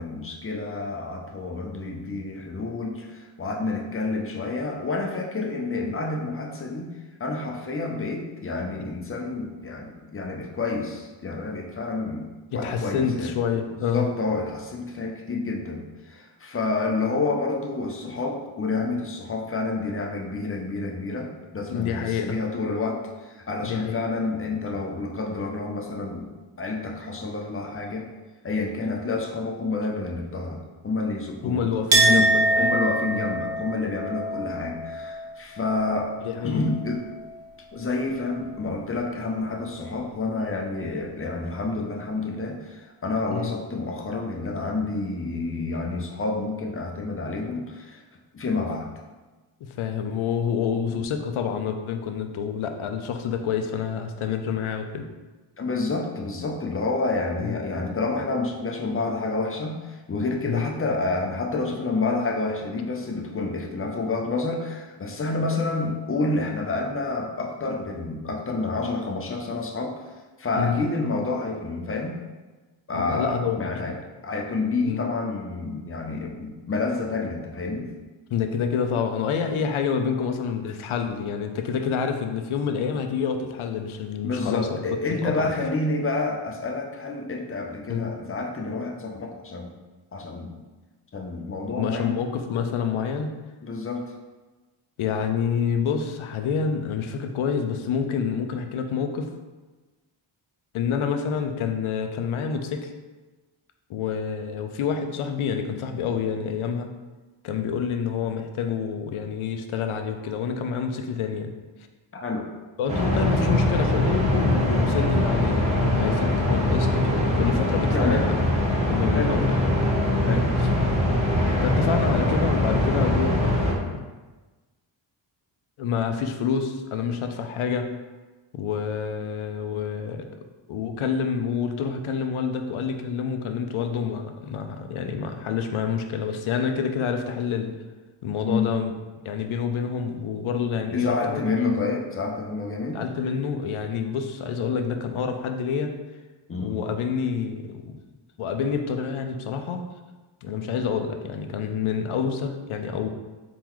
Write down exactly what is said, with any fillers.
مشكلة، قعد هو برضه يدّيني حلول، وقعدنا نتكلّم شوية، وأنا فاكر إن بعد المحادثة دي أنا حرفيًا بقيت يعني إنسان يعني يعني بقيت كويس، يعني أنا بقيت فعلًا واحد كويس اتحسّنت يعني. شوية، آه. بالضبط آه، اتحسّنت فاهم كتير جدًا. فاللي هو برضه الصحاب ونعمة الصحاب فعلًا دي نعمة كبيرة، كبيرة، كبيرة، لازمًا دي نحس حقيقة، بيها طول الوقت، دي علشان حقيقة. فعلًا أنت لو لا قدّر الله مثلًا عيلتك حصل لها حاجة أيًا كان، هتلاقي صحابك هم دايمًا اللي في ضهرك، هم اللي هُم يزقوك، اللي واقفين هم جنبك هم اللي فعلًا، واقفين جنبك، هم اللي بيعملوا لك كل حاجة. ف دي حقيقة. زي فاهم ما قُلت لك أهم حاجة الصحاب، وأنا يعني يعني الحمد لله، الحمد لله أنا إمم. وصلت مؤخرًا إن أنا عندي يعني صحاب ممكن أعتمد عليهم فيما بعد. فاهم، و و وثقة طبعًا ما بينكم إن أنتم لأ، الشخص ده كويس فأنا هاستمر معاه وكده. بالضبط، بالضبط، اللي هو يعني إمم. يعني طالما إحنا ما شفناش من بعض حاجة وحشة، وغير كده إمم. حتى يعني حتى لو شفنا من بعض حاجة وحشة دي بس بتكون اختلاف وجهات نظر، بس إحنا مثلًا قُل إحنا بقى لنا أكتر من أكتر من عشرة، خمستاشر سَنة أصحاب، إمم. فأكيد الموضوع هيكون فاهم؟ لأ، لأ، آآ هو يعني هيكون ليه إمم. طبعًا يعني مَلَذّة تانية أنت فاهمني؟ ده كده، كده طبعًا، وأي أي حاجة ما بينكم مثلًا بتتحل، يعني أنت كده، كده عارف إن في يوم من الأيام هتيجي وتتحل، مش مش خلاص بالضبط. أ علاقتكم أنت بقى اتقطعت. خلّيني بقى أسألك، هل أنت قبل إمم. كده زعلت من واحد صاحبك عشان عشان عشان موضوع عشان معيّن؟ موقف مثلًا معيّن؟ بالضبط. يعني بُص، حاليًا أنا مش فاكر كويس، بس ممكن ممكن أحكي لك موقف، إن أنا مثلًا كان كان معايا موتوسيكل، و وفي واحد صاحبي يعني كان صاحبي أوي يعني أيامها، كان بيقول لي إن هو محتاجه يعني إيه يشتغل عليه وكده، وأنا كان معايا موتوسيكل تاني يعني، حلو. فقُلت له: "طيب ما فيش مشكلة خُده وسِدّ بعدين لو عايز تاخد قسط كده." كل فترة تمام. بتسلّمه حلو أوي. وبتاخد حلو. قسط. فاتفقنا على كده، وبعد كده قُلت له: "ما فيش فلوس، أنا مش هادفع حاجة." و و وكلّم وقُلت له: "هاكلّم والدك." وقال لي: "كلّمه." وكلّمت والده، ما ما يعني ما حلّش معايا المشكلة، بس يعني أنا كده، كده عرفت أحل ال الموضوع إمم. ده يعني بيني وبينهم، وبرضه ده يعني إيه زعلت يعتبر منّه طيب، زعلت منّه جامد؟ زعلت منّه. يعني بُص، عايز أقول لك ده كان أقرب حد ليّا، إمم. وقابلني وقابلني بطريقة يعني بصراحة أنا مش عايز أقول لك، يعني كان من أوسخ يعني أو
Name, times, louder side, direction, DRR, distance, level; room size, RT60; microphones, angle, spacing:
voice 1, 0.0-6.9 7.2-12.3 12.5-13.3 13.9-26.3 26.6-28.1 28.4-31.6 32.0-36.1 36.4-37.0 37.7-48.0 48.3-48.9 55.6-70.0 70.4-72.2 72.9-73.9 74.2-77.9 84.2-89.7 90.1-90.6 91.1-92.1 93.6-94.1 112.1-112.5 117.9-118.3 119.1-119.4 120.3-120.5 138.4-138.7 140.9-143.0 146.5-146.8, left 3 dB, 30° left, 0 dB, 0.5 m, -29 dB
voice 2, 12.5-14.1 21.7-22.4 23.6-24.0 31.4-32.8 33.1-33.3 36.2-36.6 43.3-43.5 49.8-55.1 57.4-57.6 60.5-60.7 70.6-70.8 72.9-74.0 74.8-75.0 78.3-84.8 85.2-85.5 87.9-88.1 91.7-93.3 95.0-99.3 100.7-102.9 103.9-106.9 107.4-111.5 112.8-118.4 118.9-119.5 120.2-120.7 121.6-124.0 125.8-127.9 128.5-130.3 130.7-137.7 138.2-138.9 139.2-141.4 141.8-141.9 142.9-145.9 146.6-148.0 148.4-149.8 150.4-153.1, left 6 dB, 80° left, 6 dB, 0.6 m, -27 dB
Chink clink, 31.9-37.4 37.7-38.6, right 2 dB, 65° right, 0.9 m, -26 dB
sound 1, 112.9-123.7, left 1 dB, 15° right, 0.7 m, -22 dB
4.2 x 3.8 x 3.0 m, 1.2 s
wide cardioid pair, 160°, 48 cm